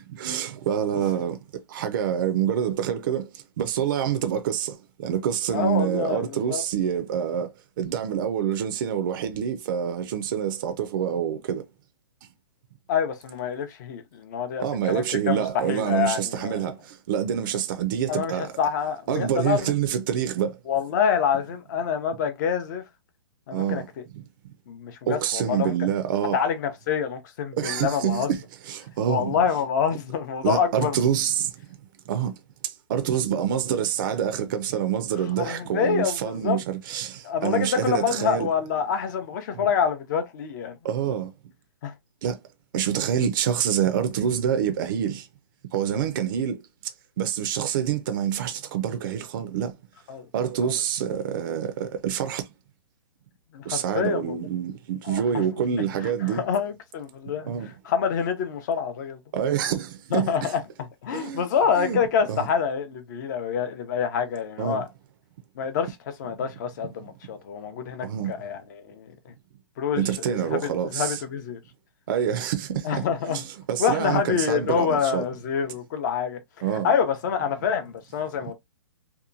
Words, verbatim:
لا لا لا، حاجة يعني مجرد التخيل كده. بس والله يا عم تبقى قصة، يعني قصة اه ان والله بالظبط. ارتروس يبقى الدعم الاول لجون سينا والوحيد ليه، فجون سينا يستعطفه بقى وكده. ايوه بس انه ما يقلبش هيل، لان هو دي اه ما هتبقى يقلبش هيل، فكره لا لا مستحيله انا مش يعني. هستحملها. لا دي انا مش هستحمل، دي انا مش هتبقى هستحمل بجد، اكبر هيل انا تلن في التاريخ بقى. والله العظيم انا ما بجازف. انا ممكن اه اكتئب، مش مجازفه والله، اقسم انا ممكن بالله اه. اتعالج نفسيا، اقسم بالله ما بهزر. اه والله ما بهزر، الموضوع لا اكبر. ارتروس، اه ارتروس بقى مصدر السعادة اخر كام سنة، مصدر الضحك حرفيا والفن ومش بالظبط. عارف. انا انا الراجل مش ده كل قادر ما ازهق اتخيل. ولا احزن بخش اتفرج على فيديوهات ليه يعني. اه لا مش متخيل شخص زي ارتروس ده يبقى هيل. هو زمان كان هيل، بس بالشخصية دي انت ما ينفعش تتقبله كهيل خالص، لا. خالص خالص. ارتروس آه، الفرحة والسعادة حرفيا والله. والجوي وكل الحاجات دي. اقسم بالله. اه محمد هنيدي المصارعه الراجل ده. اي بس هو كده كده اه استحاله يقلب هيل او يقلب اي حاجه يعني. اه هو ما يقدرش تحسه، ما يقدرش خلاص يقدم ماتشات، هو موجود هناك اه يعني. برو انترتينر is happy to وخلاص. be there. ايوه بس لا يا واحنا عم كان ساعات حابي ان بيلعب هو ماتشات. زير وكل حاجه. اه ايوه بس انا انا فاهم، بس انا زي ما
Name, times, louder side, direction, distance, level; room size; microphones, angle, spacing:
voice 1, 0.0-1.4 1.7-11.6 14.6-18.5 19.1-20.6 23.5-23.9 24.1-24.2 25.1-26.4 27.6-28.4 28.6-29.4 30.4-31.5 32.1-32.3 32.6-38.5 40.8-41.3 42.2-42.4 42.7-45.3 45.7-46.6 47.2-49.7 50.3-52.5 53.7-56.4 57.4-57.7 59.3-60.5 61.1-61.4 61.8-62.0 62.3-62.5 64.6-64.8 68.0-68.3 70.0-71.2 72.1-75.3 76.6-76.9, right 9 dB, 45° right, 0.4 m, -26 dB
voice 2, 5.5-6.6 12.9-16.6 18.1-19.7 20.7-22.8 23.5-23.8 24.7-25.7 26.3-28.3 29.1-31.0 35.4-36.6 37.2-40.8 41.8-41.9 50.1-50.2 50.6-50.7 53.5-54.4 55.0-55.4 56.0-57.5 57.8-59.2 60.1-60.6 61.0-64.9 65.6-69.1 69.8-71.6 72.8-73.4 73.8-76.4 76.8-78.5, left 7 dB, 40° left, 0.6 m, -26 dB
2.8 x 2.2 x 2.4 m
hypercardioid pair, 150°, 15 cm